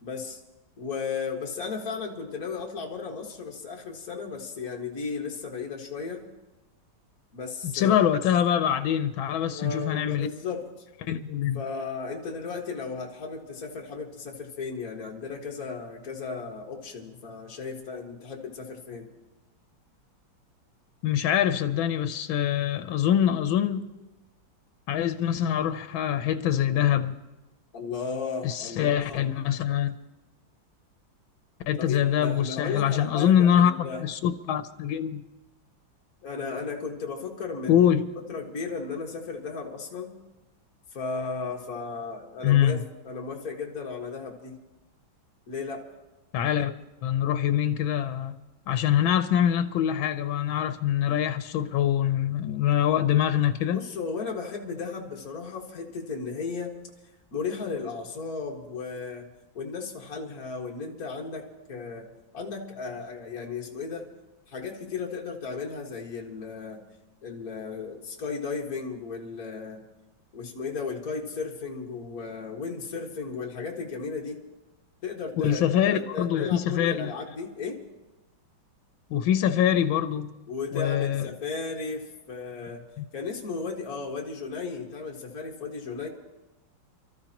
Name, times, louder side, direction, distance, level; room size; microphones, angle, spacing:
voice 1, 0.0-0.4 0.8-6.2 7.3-7.9 9.5-10.7 11.5-19.1 27.7-29.3 31.9-34.0 36.2-37.9 38.3-40.1 40.9-42.8 43.0-44.6 45.5-45.9 53.7-56.7 57.3-59.3 59.5-62.1 62.3-64.1 64.5-66.8 67.2-69.8 70.3-74.4 75.0-77.8 80.5-82.8 83.1-86.1, left 4 dB, 45° left, 2.2 m, -35 dB
voice 2, 7.6-10.3 11.0-11.6 21.0-23.8 24.9-27.1 28.4-29.9 31.7-35.2 37.7-38.1 42.4-42.8 46.3-46.7 47.0-48.4 48.7-53.8 75.4-77.1 79.1-80.3 80.7-81.3 83.0-83.1, left 10 dB, 90° left, 1.5 m, -24 dB
29.0 x 13.5 x 2.9 m
omnidirectional pair, 2.1 m